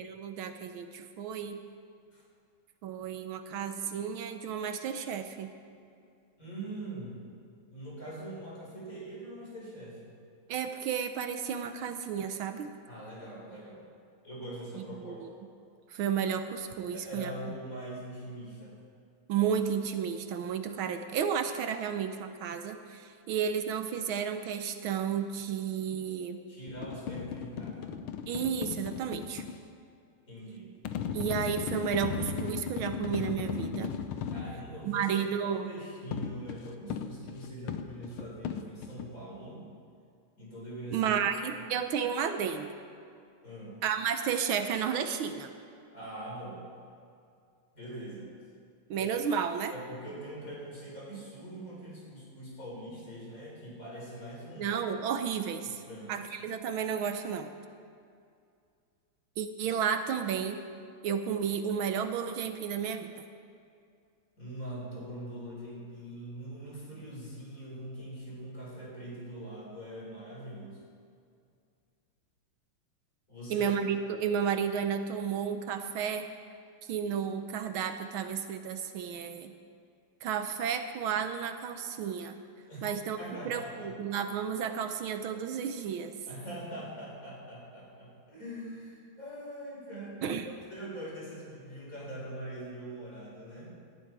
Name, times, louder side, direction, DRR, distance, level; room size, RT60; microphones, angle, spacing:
voice 1, 0.0-1.6 2.8-5.5 10.5-12.7 14.8-15.1 15.9-17.3 19.3-26.4 28.3-29.4 31.1-34.0 34.8-35.7 40.9-42.7 43.8-45.5 48.9-49.7 54.6-55.8 56.1-57.5 59.4-60.6 61.0-63.1 73.5-76.3 76.9-79.5 80.2-82.4 82.8-83.2 83.4-86.1 90.2-90.5, right 7 dB, 75° right, 8 dB, 1.6 m, -32 dB
voice 2, 6.4-7.2 7.7-10.2 12.9-13.8 14.2-15.2 16.9-18.8 26.5-27.9 30.3-30.7 34.3-39.7 40.4-41.1 41.5-41.6 43.4-43.8 45.9-46.6 47.7-48.3 49.0-49.1 49.7-54.7 55.9-56.2 64.4-70.8 73.3-73.7 82.7-84.0 86.3-90.4 90.7-93.8, right 1 dB, 40° left, -4 dB, 5.0 m, -43 dB
sound 1, 26.7-29.6 30.8-34.6 36.1-39.1, left 7 dB, 85° left, 1.6 m, -36 dB
18.5 x 13.0 x 4.7 m, 2.3 s
omnidirectional pair, 2.3 m